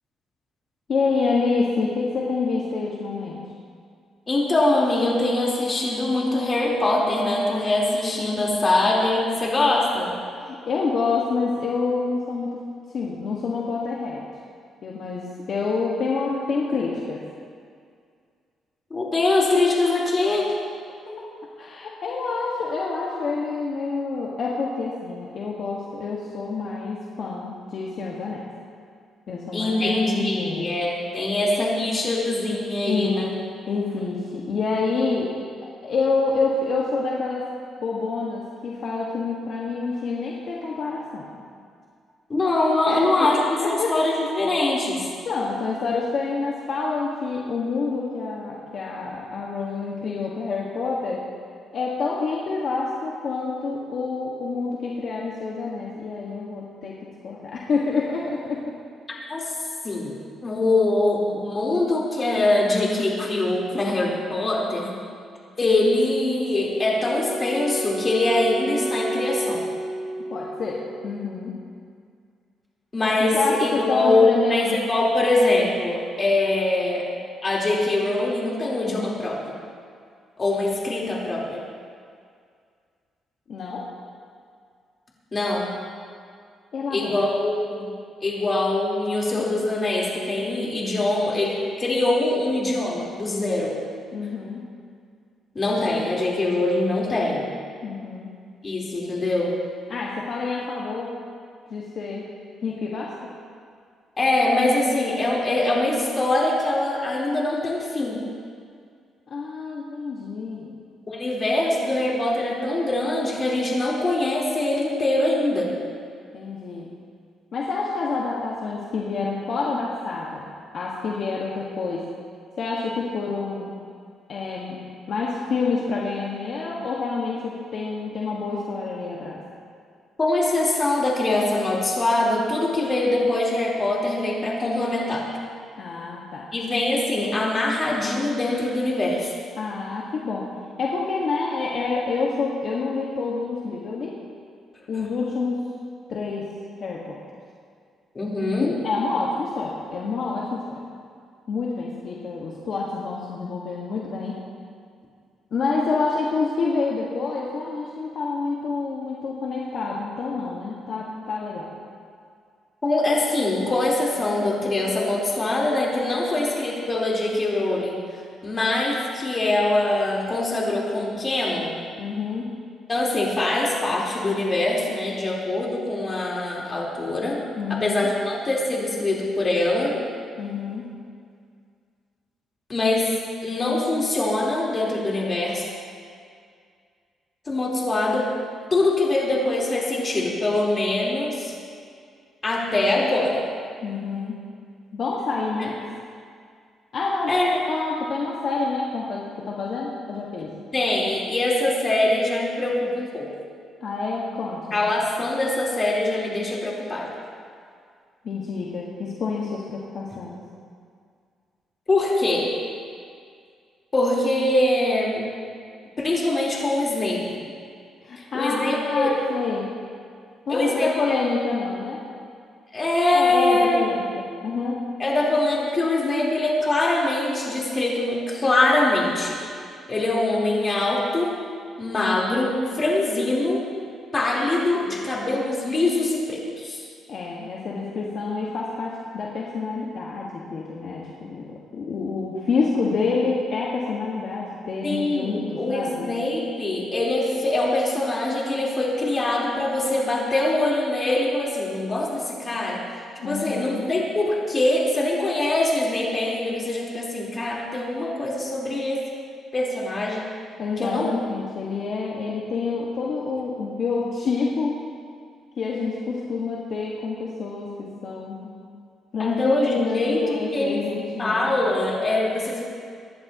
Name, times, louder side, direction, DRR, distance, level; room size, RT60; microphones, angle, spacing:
voice 1, 0.9-3.4 10.4-12.6 12.9-14.2 14.8-17.2 21.6-28.5 29.3-30.7 32.9-35.3 35.8-37.5 37.8-41.3 42.9-43.3 43.6-43.9 45.3-51.3 51.7-57.0 57.2-58.7 70.3-71.6 73.3-74.8 83.5-83.9 86.7-87.2 94.1-94.6 97.8-98.3 99.9-101.2 101.7-102.3 102.6-103.2 109.3-110.8 116.3-116.9 117.5-122.1 122.6-123.8 124.3-124.8 125.1-129.4 135.8-136.5 139.6-140.5 140.8-144.2 144.9-145.7 146.1-146.5 146.8-147.2 148.6-150.8 151.5-154.4 155.5-161.7 172.0-172.6 177.6-178.1 180.4-180.9 193.8-194.4 194.9-195.8 196.9-197.3 197.7-200.5 203.8-204.9 208.2-210.4 218.0-219.7 220.5-222.0 223.1-224.9 237.1-246.1 253.2-253.8 260.6-264.8 265.6-268.5 269.1-271.5, left 4 dB, 60° left, -4 dB, 1.7 m, -27 dB
voice 2, 4.3-10.2 18.9-20.5 21.1-21.2 29.5-33.3 42.3-43.4 43.7-45.1 59.3-59.5 59.8-60.1 60.4-65.0 65.6-69.6 72.9-77.1 77.4-79.4 80.4-81.6 85.3-85.7 86.9-87.9 88.2-93.7 95.5-97.4 98.6-99.5 104.2-108.2 111.1-115.7 130.2-135.2 136.5-139.3 148.1-148.8 162.8-168.0 168.4-171.7 172.9-177.4 177.7-179.9 182.7-183.1 183.4-185.6 187.5-188.2 188.7-191.5 192.4-193.4 195.6-195.7 197.3-197.5 200.7-203.2 204.7-207.1 211.9-212.5 213.9-215.3 216.0-217.4 218.2-219.1 220.5-221.2 222.7-223.9 225.0-229.4 229.9-231.3 231.8-233.6 234.1-236.9 244.8-252.8 253.2-259.0 259.5-260.2 260.8-261.1 269.2-270.8 271.2-272.7, left 2 dB, 30° left, -5 dB, 4.0 m, -23 dB
Wind instrument woodwind instrument, 66.4-71.5, right 2 dB, ahead, 3.3 m, -31 dB
25.0 x 11.0 x 3.1 m, 2.2 s
cardioid pair, 90°, 0 cm